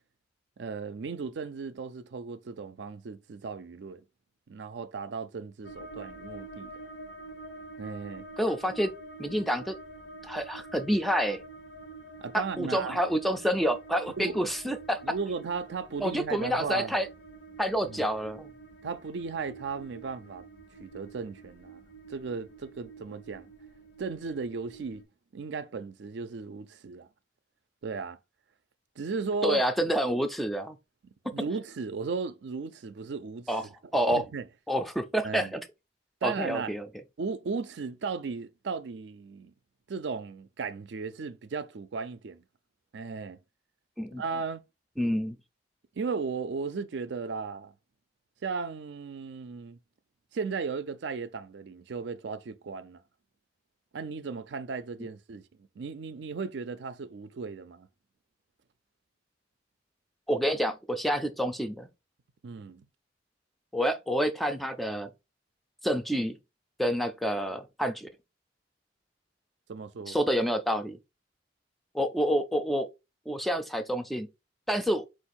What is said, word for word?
呃，民主政治都是透过这种方式制造舆论，然后达到政治手段与目的的。嗯，可是我发现民进党都很很厉害哎。啊，当然无中还无中生有，还有编故事。如果他他不厉害，我觉得国民党实在太太落脚了。他不厉害，他没办法取得政权啊。这个这个怎么讲？政治的游戏应该本质就是如此啊。对啊，只是说对啊，真的很无耻啊。如此，我说如此不是无耻。哦哦哦。OK OK OK。无无耻到底到底这种感觉是比较主观一点的。哎，嗯啊嗯，因为我我是觉得啦，像现在有一个在野党的领袖被抓去关了，啊，你怎么看待这件事情？你你你会觉得他是无罪的吗？我跟你讲，我现在是中性的，嗯，我要我会看他的证据跟那个判决，怎么说？说的有没有道理？我我我我我我现在才中性，但是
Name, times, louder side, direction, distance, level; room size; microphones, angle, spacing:
voice 1, 0.6-4.0 4.5-6.8 7.8-8.3 12.2-13.0 14.2-14.4 15.0-16.9 17.8-18.0 18.8-20.5 20.8-21.8 22.1-23.5 24.0-25.1 25.3-27.1 27.8-28.2 29.0-29.6 31.3-33.6 34.1-34.5 35.2-35.5 36.2-36.8 37.2-39.5 39.9-42.4 42.9-43.4 44.2-44.6 46.0-47.7 48.4-49.8 50.3-53.0 53.9-57.9 62.4-62.8 69.7-70.2, right 5 dB, 70° right, 0.4 m, -36 dB
sound 1, 5.6-25.0, right 3 dB, 75° left, 0.8 m, -47 dB
voice 2, 8.4-8.9 9.2-9.8 10.2-11.4 12.3-15.0 16.0-17.1 17.6-18.5 29.4-30.8 33.5-33.6 33.9-34.2 34.7-35.6 36.2-36.9 44.0-44.2 45.0-45.4 60.3-61.9 63.7-65.1 65.8-66.4 66.8-68.1 70.1-71.0 71.9-72.9 73.3-74.3 74.7-75.1, equal, ahead, 0.3 m, -28 dB
4.5 x 2.5 x 4.1 m
head